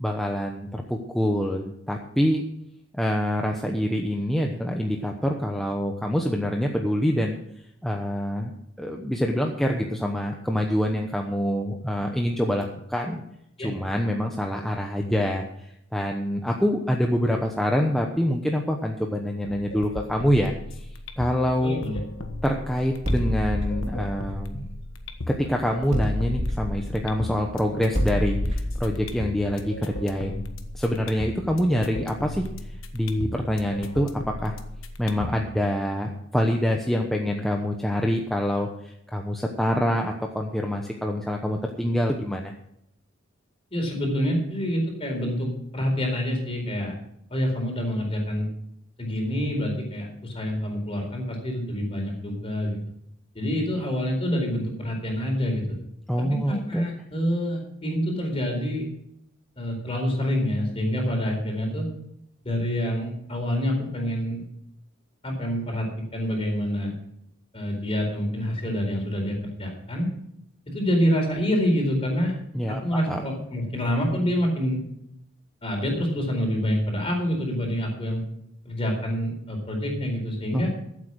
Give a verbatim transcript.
bakalan terpukul. Tapi, eee, rasa iri ini adalah indikator kalau kamu sebenarnya peduli dan, eee eee, bisa dibilang care gitu sama kemajuan yang kamu, eee, ingin coba lakukan. Iya. Cuman memang salah arah aja. Dan aku ada beberapa saran, tapi mungkin aku akan coba nanya-nanya dulu ke kamu ya. Boleh Kalau boleh. terkait dengan, eee, ketika kamu nanya nih sama istri kamu soal progres dari project yang dia lagi kerjain, sebenarnya itu kamu nyari apa sih di pertanyaan itu? Apakah memang ada validasi yang pengen kamu cari kalau kamu setara atau konfirmasi kalau misalnya kamu tertinggal gimana? Ya sebetulnya sih itu kayak bentuk perhatian aja sih kayak, "Oh ya kamu udah mengerjakan segini berarti kayak usaha yang kamu keluarkan pasti lebih banyak juga," gitu. Jadi itu awalnya tuh dari bentuk perhatian aja gitu. Tapi Oh, oke. karena, eee, ini tuh terjadi, eee, terlalu sering ya sehingga pada akhirnya tuh dari yang awalnya aku pengen, apa ya, memperhatikan bagaimana, eee, dia atau mungkin hasil dari yang sudah dia kerjakan, itu jadi rasa iri gitu karena Ya, aku ngerasa kok paham. makin lama kok dia makin nah dia terus-terusan lebih banyak pada aku gitu dibanding aku yang kerjakan, eee, projeknya gitu sehingga Oh.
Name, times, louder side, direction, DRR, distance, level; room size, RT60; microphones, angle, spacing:
voice 1, 0.0-2.4 2.9-7.4 7.8-8.5 8.8-13.2 13.6-20.9 21.2-21.8 22.4-24.7 25.3-30.4 30.7-32.4 32.9-34.1 34.4-34.5 35.0-38.7 39.1-42.5 56.1-56.8 72.5-72.8 73.1-73.2 80.5-80.8, equal, ahead, 1 dB, 0.9 m, -26 dB
sound 1, 19.5-35.5, left 2 dB, 70° left, 1.3 m, -37 dB
voice 2, 21.6-22.0 43.7-46.9 47.3-48.5 49.0-52.8 53.3-55.8 56.2-58.9 59.6-61.8 62.4-64.4 65.2-67.0 67.5-70.1 70.7-72.3 72.7-74.8 75.6-78.2 78.6-80.7, equal, 30° left, 1 dB, 4.2 m, -27 dB
sound 2, 23.0-25.4 25.9-30.6, equal, 35° right, 2.8 m, -29 dB
14.0 x 8.3 x 6.3 m, 0.75 s
head